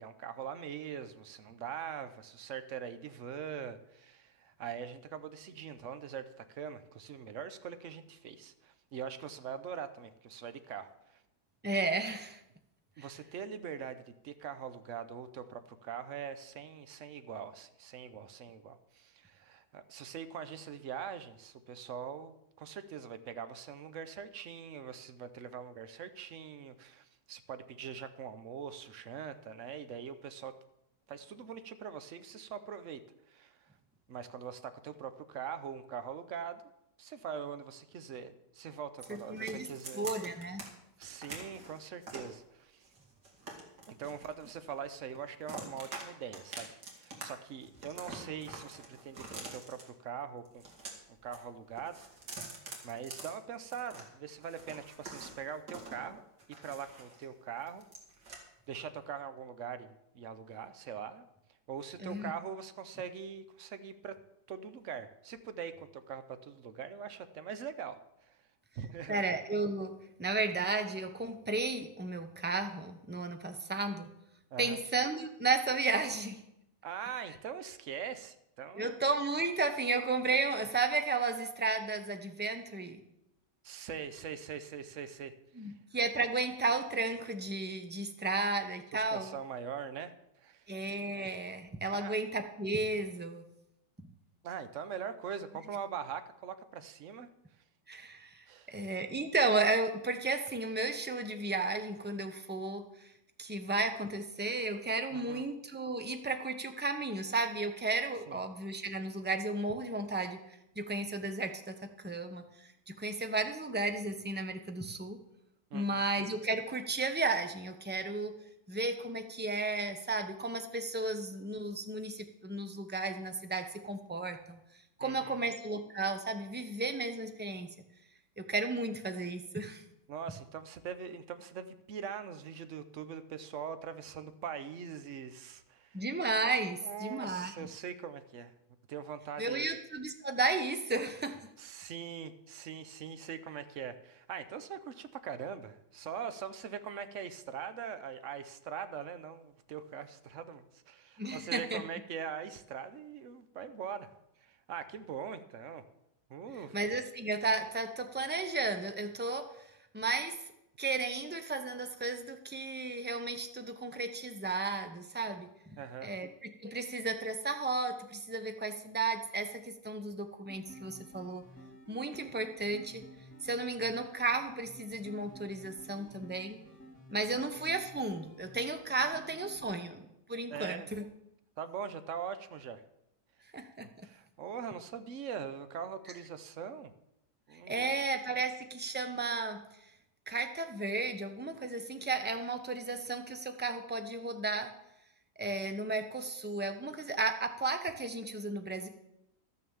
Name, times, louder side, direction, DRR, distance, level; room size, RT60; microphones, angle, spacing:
voice 1, 0.0-11.2 13.0-30.5 31.1-33.0 33.3-33.7 34.1-36.6 37.0-40.1 41.0-42.9 43.9-46.7 46.9-50.6 51.2-52.0 52.4-56.2 56.6-57.9 58.7-61.2 61.7-64.2 64.5-68.4 68.8-69.2 74.5-74.8 76.8-79.0 83.6-85.7 88.9-90.7 91.9-92.2 94.4-97.3 98.5-98.8 105.1-105.4 108.3-108.4 115.7-116.0 125.0-125.4 130.1-136.0 136.8-138.5 138.9-139.7 141.6-154.1 154.4-155.8 156.3-156.8 165.8-166.1 179.7-180.1 180.5-180.9 181.6-182.8 184.0-186.9 187.5-187.9, right 8 dB, 55° right, 11 dB, 1.0 m, -42 dB
voice 2, 11.6-12.4 39.1-39.7 39.9-40.6 62.0-62.3 69.1-74.1 74.6-76.4 78.7-83.0 85.6-89.3 90.7-93.5 97.9-103.1 103.4-110.4 110.8-115.2 115.7-118.3 118.7-124.6 125.0-127.7 128.4-129.8 135.9-137.7 139.4-141.4 151.2-151.8 156.7-159.5 159.9-160.4 160.8-165.5 166.0-171.4 171.9-173.1 173.4-176.6 177.1-181.0 183.5-183.9 187.7-189.6 190.3-194.7 195.4-198.9, right 3 dB, 10° right, 7 dB, 0.4 m, -34 dB
sound 1, 39.0-40.7 41.0-42.3 42.8-44.9 45.1-46.0 46.3-47.2 47.5-49.8 50.5-51.4 51.7-54.0 54.4-57.3 57.6-58.4, right 3 dB, 85° right, 2.7 m, -46 dB
sound 2, 170.5-179.6, equal, 55° left, 2.9 m, -53 dB
12.5 x 6.7 x 7.1 m, 0.82 s
omnidirectional pair, 1.8 m